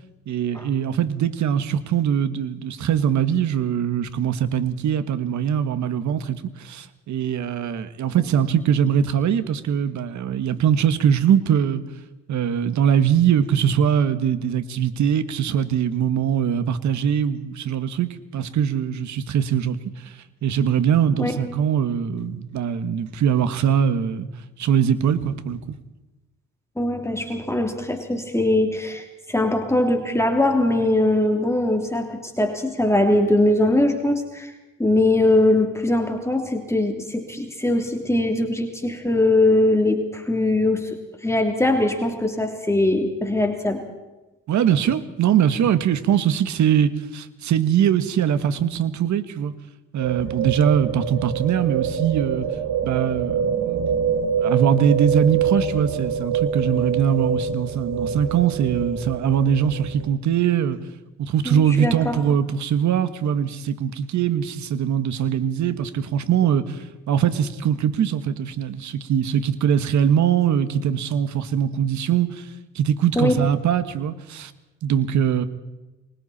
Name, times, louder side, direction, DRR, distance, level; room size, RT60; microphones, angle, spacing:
voice 1, 0.3-11.8 12.3-24.3 24.6-25.6 44.5-49.5 49.9-52.5 52.8-60.8 61.2-74.5 74.8-75.5, right 8 dB, 70° right, 12 dB, 1.7 m, -22 dB
voice 2, 26.8-34.5 34.8-40.9 41.2-43.9 61.4-62.2 73.1-73.4, left 1 dB, 10° left, 3 dB, 3.3 m, -21 dB
sound 1, 50.0-60.1, right 7 dB, 90° right, 2.9 m, -25 dB
29.0 x 24.0 x 4.4 m, 1.1 s
cardioid pair, 90°, 30 cm